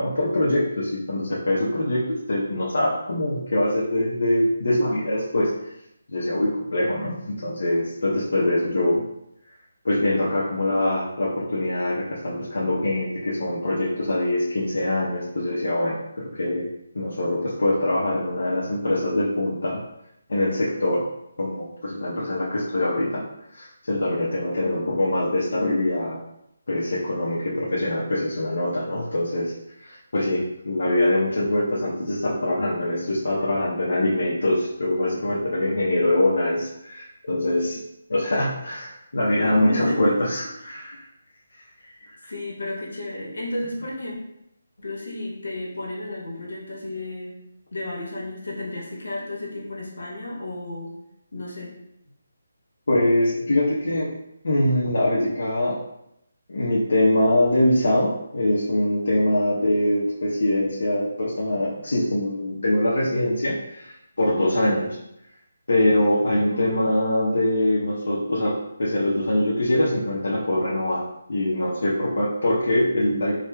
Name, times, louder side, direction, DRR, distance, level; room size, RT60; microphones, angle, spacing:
voice 1, 0.0-5.5 6.1-9.0 9.8-16.7 16.9-19.8 20.3-21.0 21.4-23.2 23.5-26.2 26.7-29.5 29.8-37.8 38.1-41.0 52.9-54.1 54.4-55.8 56.5-64.9 65.7-71.0 71.3-73.3, left 1 dB, 60° left, -7 dB, 0.7 m, -23 dB
voice 2, 39.6-40.2 40.7-40.9 41.8-41.9 42.3-44.2 44.8-47.4 47.7-50.9 51.3-51.7 66.5-66.9, left 1 dB, 85° left, -3 dB, 1.1 m, -32 dB
4.4 x 2.3 x 2.2 m, 0.81 s
hypercardioid pair, 175°, 0 cm